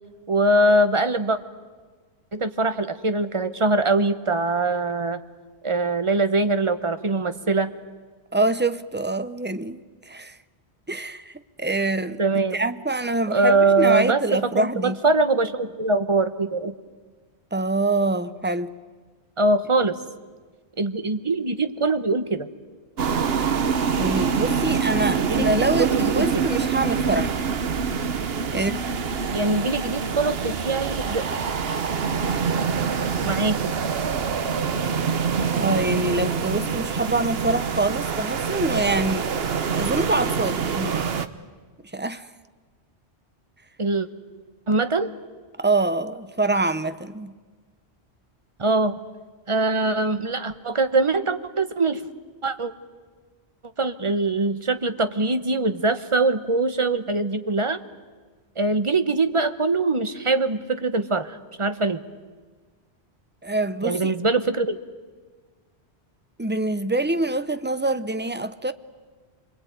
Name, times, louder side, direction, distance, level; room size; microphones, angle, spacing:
voice 1, 0.3-1.4 2.3-5.2 5.6-7.7 12.2-12.6 13.3-16.7 19.4-20.0 20.8-22.5 25.1-26.4 29.3-31.2 33.2-33.7 43.8-44.1 44.7-45.1 48.6-48.9 49.5-52.0 52.4-52.7 53.8-57.8 58.6-62.0 63.8-64.8, right 2 dB, 30° right, 1.1 m, -22 dB
voice 2, 8.3-10.4 10.9-12.2 12.5-15.0 17.5-18.7 24.0-27.3 28.5-29.0 35.5-39.3 39.8-41.1 41.9-42.3 45.6-47.3 63.4-64.1 66.4-68.7, right 2 dB, 10° right, 0.6 m, -25 dB
sound 1, 23.0-41.3, right 6 dB, 65° right, 1.2 m, -25 dB
27.5 x 22.0 x 9.3 m
omnidirectional pair, 1.1 m